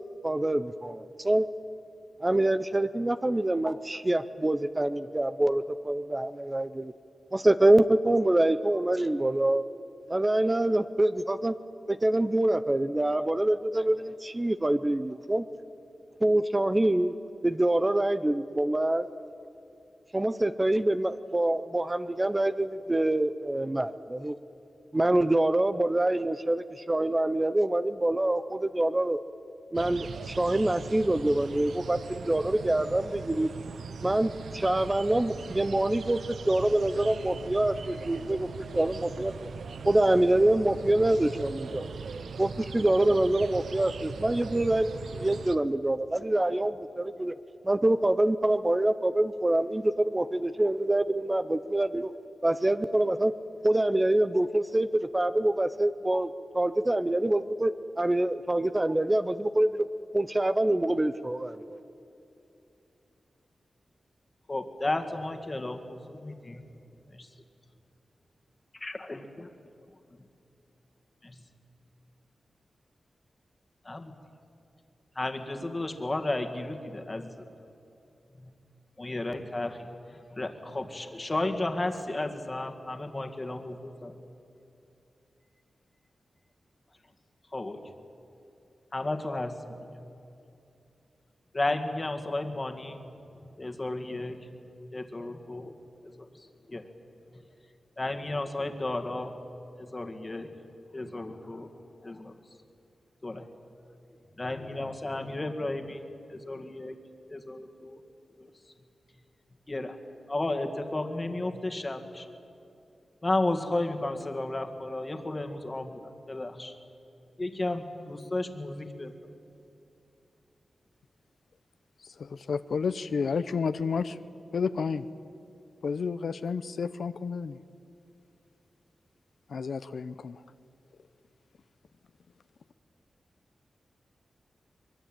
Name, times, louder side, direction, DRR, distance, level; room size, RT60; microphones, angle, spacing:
voice 1, 0.2-1.5 2.2-6.9 7.3-9.6 10.1-11.5 11.9-15.5 16.2-17.2 17.4-19.0 20.1-24.3 24.9-29.2 29.7-33.5 34.0-39.3 39.8-41.8 42.4-44.9 45.1-47.3 47.6-52.1 52.4-53.3 53.6-56.3 56.5-59.8 60.1-61.8, right 1 dB, 15° right, 12 dB, 0.6 m, -25 dB
sound 1, 29.7-45.6, right 5 dB, 90° right, 0.8 m, -40 dB
voice 2, 64.5-66.6 67.2-67.3 68.8-69.2 71.2-71.3 73.9-74.1 75.2-77.3 78.4-78.5 79.0-79.9 80.3-84.2 87.5-87.8 88.9-89.7 91.5-93.0 93.6-94.5 94.9-95.7 96.2-96.3 96.7-96.8 98.0-99.3 99.8-100.5 100.9-101.7 102.0-102.3 103.2-103.4 104.4-107.0 107.3-108.0 108.4-108.5 109.7-110.0 110.3-112.3 113.2-116.0 116.3-116.7 117.4-119.1, left 2 dB, 25° left, 6 dB, 2.0 m, -33 dB
voice 3, 122.0-124.2 124.5-125.0 125.8-127.6 129.5-130.4, left 5 dB, 75° left, 12 dB, 0.7 m, -31 dB
24.0 x 22.5 x 9.0 m, 2.7 s
wide cardioid pair, 140°, 0 cm